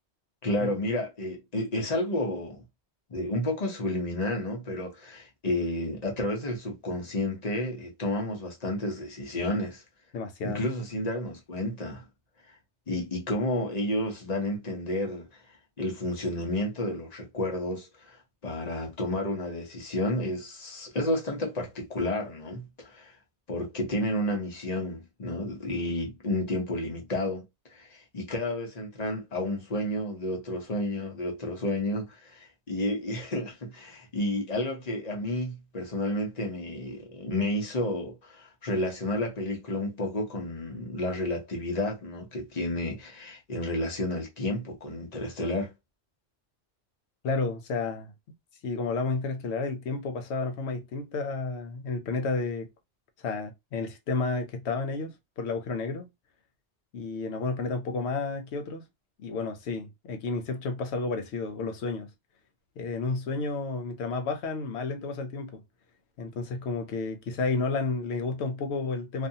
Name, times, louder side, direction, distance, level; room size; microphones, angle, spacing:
voice 1, 0.4-2.6 3.1-9.8 10.4-12.1 12.9-15.4 15.8-23.2 23.5-27.4 27.7-45.7, left 1 dB, 40° left, 0.9 m, -31 dB
voice 2, 10.1-10.6 47.2-48.1 48.6-52.7 53.2-56.1 56.9-58.8 59.2-62.1 62.8-65.6 66.2-69.3, left 4 dB, 75° left, 0.9 m, -31 dB
2.6 x 2.3 x 2.7 m
omnidirectional pair, 1.2 m